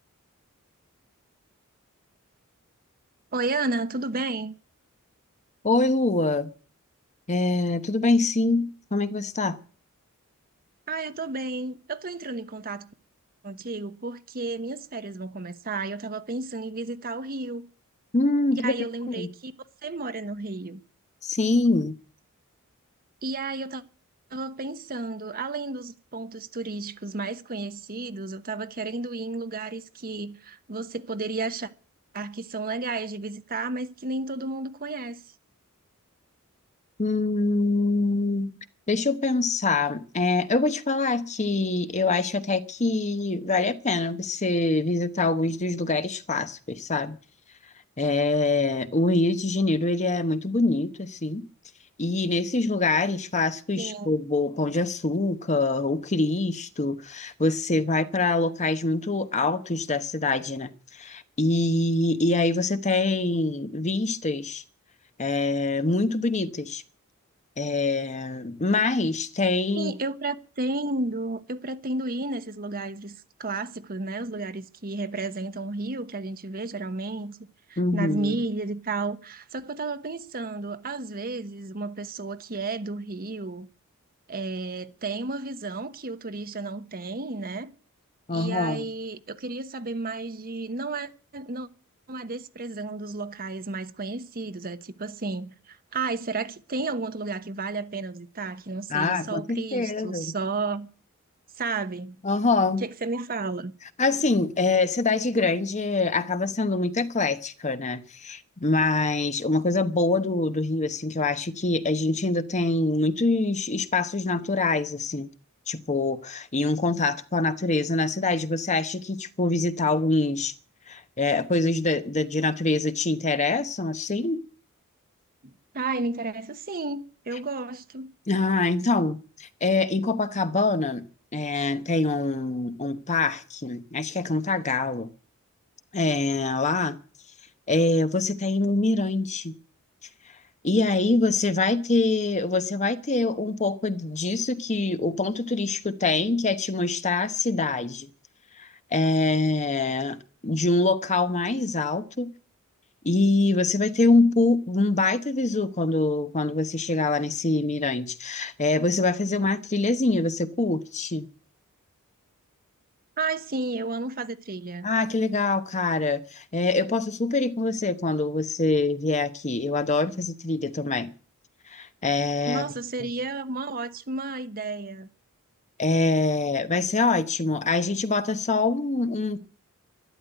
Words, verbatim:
Oi, Ana, tudo bem? Oi, Lua. É, tudo bem, sim? Como é que você está? Ah, eu tô bem. Eu tô entrando em contato contigo porque minhas férias vão começar e eu tava pensando em visitar o Rio. Hum, E que aí eu lembrei legal. que você mora no Rio. Sim. E aí eu ta- tava pensando, além dos pontos turísticos mais conhecidos, eu tava querendo ir em lugares que você poderia achar que são legais de visitar, mas que nem todo mundo conhece. Hum, deixa eu pensar. É, eu vou te falar que eu acho até que vale a pena você visitar alguns dos lugares clássicos, sabe? É, o Rio de Janeiro, ele é muito bonito, assim. E nesses lugares clássicos, tipo Sim. o Pão de Açúcar, o Cristo, você vai para locais muito altos da cidade, né? E, e aí você tem vistas é, muito bonitas. É, mas Sim, tem. eu pretendo, eu pretendo ir nesses lugares clássicos, né? Os lugares que representam o Rio, que a gente vê geralmente nas Uhum, mídias e tal. Só que eu tava pensando, às vezes uma pessoa que é do Rio é, tem uma visão que o turista não tem, né? E aham, aí eu queria saber mais de, não é, não, não é desprezando os locais mais conhecidos, é tipo assim, ai, será que tem algum outro lugar que vale a pena visitar, que não seja ah, só com o Cristo, certeza. só, sabe? O que Aham. que você me fala? Assim, é, cidade grande acaba sendo muito eclética, né? Mas uma coisa boa do, do Rio, assim, que eu acho que a gente ainda tem muitos espaços naturais, assim, tipo, e um contato com a natureza na cidade. Você acha que, tipo, visitar alguns, é, coisas da, da- de natureza te interessam, assim? Ai, me interessa sim, eu gosto. Ah, então, é, em Copacabana, é, tem um, um parque, acho que é Cantagalo, é, lá, é, você tem um mirante. E aí você vai ter, você vai ter um pouco disso que o ponto turístico tem, que é te mostrar a cidade, é, de um local mais alto. E você vai ter um, pu- um baita visu quando, quando você chegar lá nesse mirante. É, você vai fazer uma trilhazinha, você curte? Ai, sim, eu amo fazer trilha. Ah, que legal, cara. É, eu posso super ir com você quando você vier aqui. Eu adoro fazer trilha também. É, Nossa, seria uma ótima ideia. é, vai ser ótimo. A gente bota só um, um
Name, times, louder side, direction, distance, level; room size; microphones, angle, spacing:
voice 1, 3.3-4.5 10.9-12.9 13.4-17.7 18.6-19.5 19.8-20.8 23.2-23.8 24.3-31.7 32.1-35.2 53.8-54.1 69.7-77.4 77.7-83.7 84.3-87.7 88.3-91.7 92.1-100.9 101.6-102.2 102.8-103.7 125.7-128.1 163.2-164.9 172.4-175.1, right 3 dB, 40° right, 1.1 m, -32 dB
voice 2, 5.6-6.5 7.3-9.6 18.1-18.7 19.2-19.3 21.2-21.9 37.0-38.5 38.9-47.2 48.0-51.5 52.0-60.7 61.0-64.6 65.2-66.8 67.6-69.9 77.8-78.4 88.3-88.9 98.9-100.3 102.2-102.8 104.0-115.3 115.7-120.5 120.9-124.4 128.3-131.1 131.3-135.1 135.9-137.0 137.7-139.5 140.6-148.1 148.6-150.2 150.4-152.3 153.0-161.3 164.8-171.1 171.7-172.7 175.8-179.4, left 3 dB, 30° left, 1.0 m, -24 dB
12.5 x 12.0 x 9.1 m
head